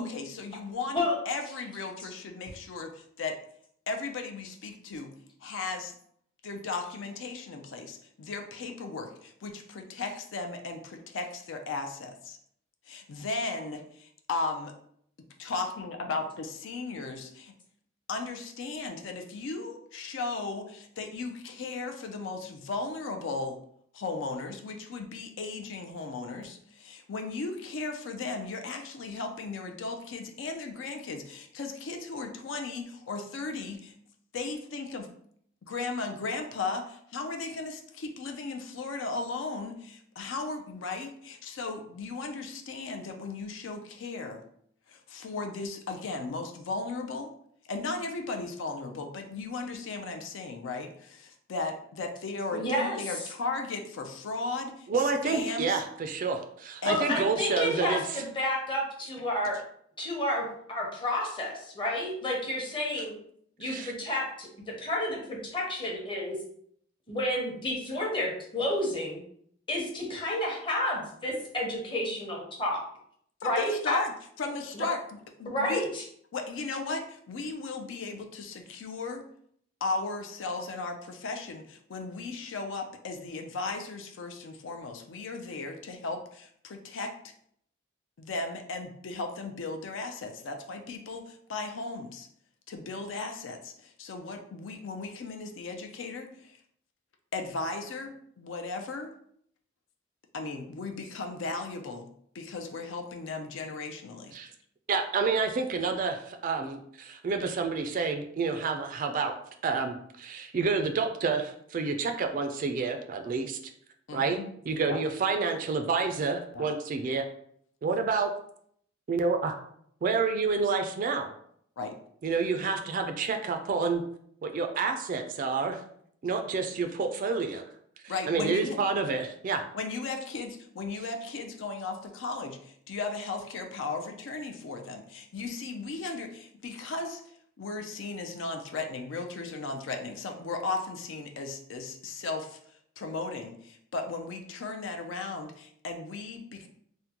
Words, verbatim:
Okay, so you want, well, every realtor should make sure that everybody we speak to has their documentation in place, their paperwork, which protects them and protects their assets. Then, um, talking about the seniors, understand that if you show that you care for the most vulnerable homeowners, which would be aging homeowners, when you care for them, you're actually helping their adult kids and their grandkids. Because kids who are twenty or thirty, they think of grandma and grandpa. How are they going to keep living in Florida alone? How are, right? So you understand that when you show care for this, again, most vulnerable, and not everybody's vulnerable, but you understand what I'm saying, right? That that they are yes. they are target for fraud. Well, scams, I think yeah, for sure. I think I think it has to back up to our to our our process, right? Like you're saying, you protect. The part of the protection is when before they're closing is to kind of have this educational talk, from right? The start, from the start, right? We, you know what? We will be able to secure ourselves and our profession when we show up as the advisors first and foremost. We are there to help protect them and help them build their assets. That's why people buy homes, to build assets. So what we when we come in as the educator, advisor, whatever, I mean, we become valuable because we're helping them generationally. Yeah, I mean, I think another, um, I remember somebody saying, you know, how, how about um, you go to the doctor for your checkup once a year, at least, mm-hmm. right? You go to your financial advisor once a year. What about, you know, uh, where are you in life now? Right. You know, you have to have a checkup on what your assets are, not just your portfolio. Right. I mean, when it you, is part of it. Yeah. When you have kids, when you have kids going off to college, do you have a healthcare power of attorney for them? You see, we under because we're seen as non-threatening. Realtors are non-threatening. Some we're often seen as as self-promoting. But when we turn that around and we be,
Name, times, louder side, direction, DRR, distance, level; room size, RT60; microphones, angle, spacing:
voice 1, 0.0-3.4 3.9-5.1 5.4-5.9 6.4-12.4 12.9-14.7 15.4-17.5 18.1-23.6 23.9-33.9 34.3-35.1 35.7-44.4 44.9-47.3 47.7-55.8 56.8-57.0 73.4-74.1 74.4-75.9 76.3-79.2 79.8-87.1 88.2-92.3 92.7-96.6 97.3-99.1 100.3-102.1 102.3-104.3 114.1-114.5 114.8-115.0 116.5-116.7 117.9-118.0 121.8-122.0 128.1-128.8 129.7-137.2 137.6-142.6 143.0-146.7, left 3 dB, 70° left, 4 dB, 0.4 m, -36 dB
voice 2, 52.5-53.1 56.8-59.6 60.0-63.1 63.6-66.4 67.1-69.2 69.7-72.8 73.4-74.0 74.7-74.9 75.5-76.0, left 1 dB, 25° left, -2 dB, 0.8 m, -30 dB
voice 3, 54.9-58.2 62.9-63.0 63.6-63.9 104.3-104.5 104.9-109.3 109.6-113.6 114.1-114.4 114.7-117.2 117.8-118.3 119.1-119.5 120.0-121.3 122.2-124.0 124.4-125.8 126.2-127.6 128.3-129.6, right 4 dB, 45° right, 6 dB, 0.3 m, -29 dB
3.6 x 2.1 x 2.8 m, 0.66 s
head